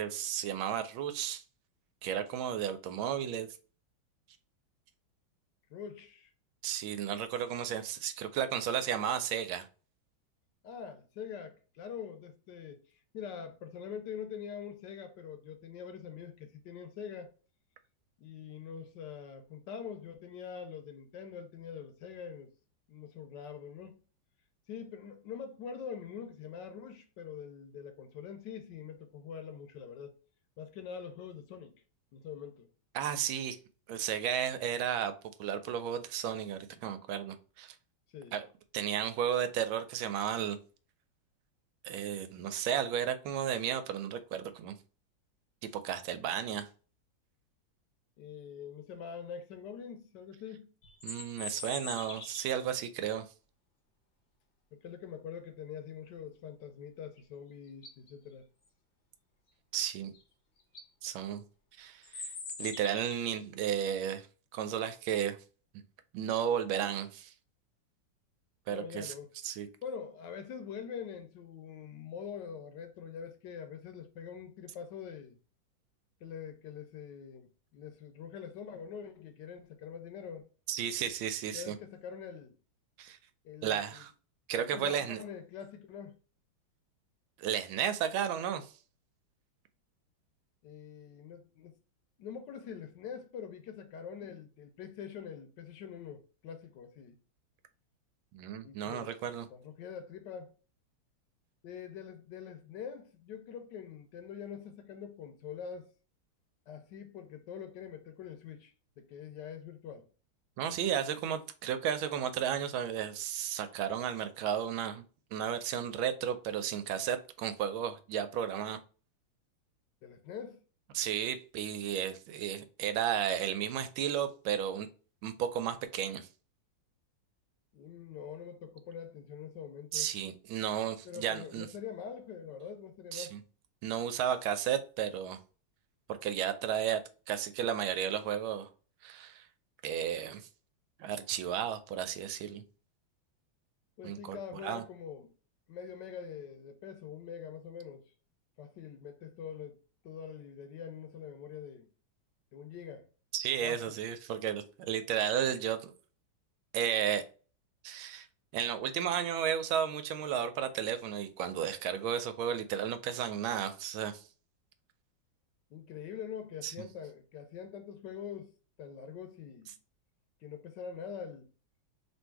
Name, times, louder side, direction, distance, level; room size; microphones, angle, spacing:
voice 1, 0.0-1.4 2.0-3.5 6.6-9.7 32.9-33.6 33.9-35.1 35.4-37.7 38.3-38.5 38.7-40.6 41.8-44.8 45.8-46.7 51.0-53.3 59.7-60.1 61.0-61.4 61.8-62.3 62.6-64.3 64.5-65.4 66.1-67.3 68.7-69.1 69.4-69.7 80.7-81.8 83.0-83.2 83.6-84.1 84.5-85.2 87.4-88.7 98.3-99.5 110.6-115.0 115.3-118.8 120.9-124.9 125.2-126.3 129.9-131.7 133.1-133.4 133.8-135.4 136.2-137.0 137.3-138.7 139.0-139.5 139.8-140.5 141.0-142.6 144.0-144.4 144.6-144.8 153.3-155.9 156.7-157.2 157.8-158.3 158.5-164.3 166.6-166.7, right 9 dB, 85° right, 1.4 m, -33 dB
voice 2, 5.7-6.3 10.6-17.3 18.2-22.5 22.9-24.0 24.7-30.1 30.6-31.8 32.1-32.7 38.1-38.4 48.2-50.7 54.7-58.5 68.7-69.3 69.8-75.4 76.2-80.5 81.5-82.6 83.4-84.0 84.7-86.2 90.6-91.7 92.2-97.2 98.6-99.2 99.5-100.5 101.6-105.9 106.7-110.1 120.0-120.6 127.7-130.1 131.0-133.3 144.0-145.3 145.7-148.1 148.6-149.8 150.0-151.9 152.5-153.1 153.6-154.0 165.7-168.5 168.8-169.7 170.4-171.5, left 7 dB, 70° left, 1.2 m, -44 dB
sound 1, 50.8-52.7 57.2-57.3 57.7-58.1 60.1-60.2 60.6-60.9 62.0-63.4, left 3 dB, 50° left, 0.6 m, -43 dB
3.4 x 2.6 x 4.4 m
omnidirectional pair, 2.2 m